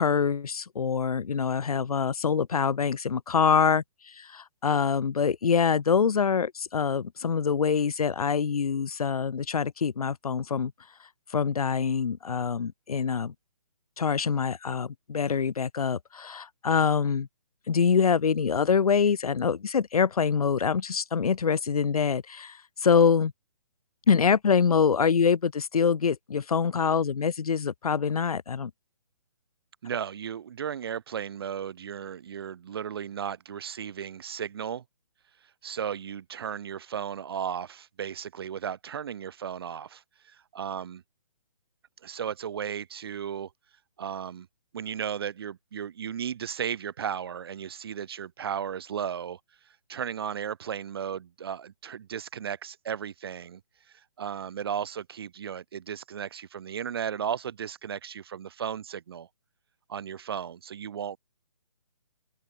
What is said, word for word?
purse or, you know, I have, uh, solar power banks in my car. Um, but yeah, those are s uh, some of the ways that I use, uh, to try to keep my phone from from dying, um, and, um, charging my, uh, battery back up. Um, do you have any other ways? I know you said airplane mode. I'm just I'm interested in that. So, in airplane mode, are you able to still get your phone calls and messages? Or probably not. I don't. No, you during airplane mode, you're you're literally not receiving signal. So you turn your phone off basically without turning your phone off. Um, so it's a way to um, when you know that you're you're you need to save your power and you see that your power is low, turning on airplane mode uh, t- disconnects everything. Um, it also keeps you know it, it disconnects you from the internet. It also disconnects you from the phone signal on your phone, so you won't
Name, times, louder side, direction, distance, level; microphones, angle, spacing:
voice 1, 0.0-10.7 11.3-13.3 14.0-17.3 17.7-23.3 24.1-28.7, left 6 dB, 75° left, 1.0 m, -25 dB
voice 2, 29.8-34.8 35.6-41.0 42.0-43.5 44.0-44.5 44.7-49.4 49.9-53.6 54.2-59.3 59.9-61.2, right 8 dB, 40° right, 0.4 m, -35 dB
hypercardioid pair, 155°, 19 cm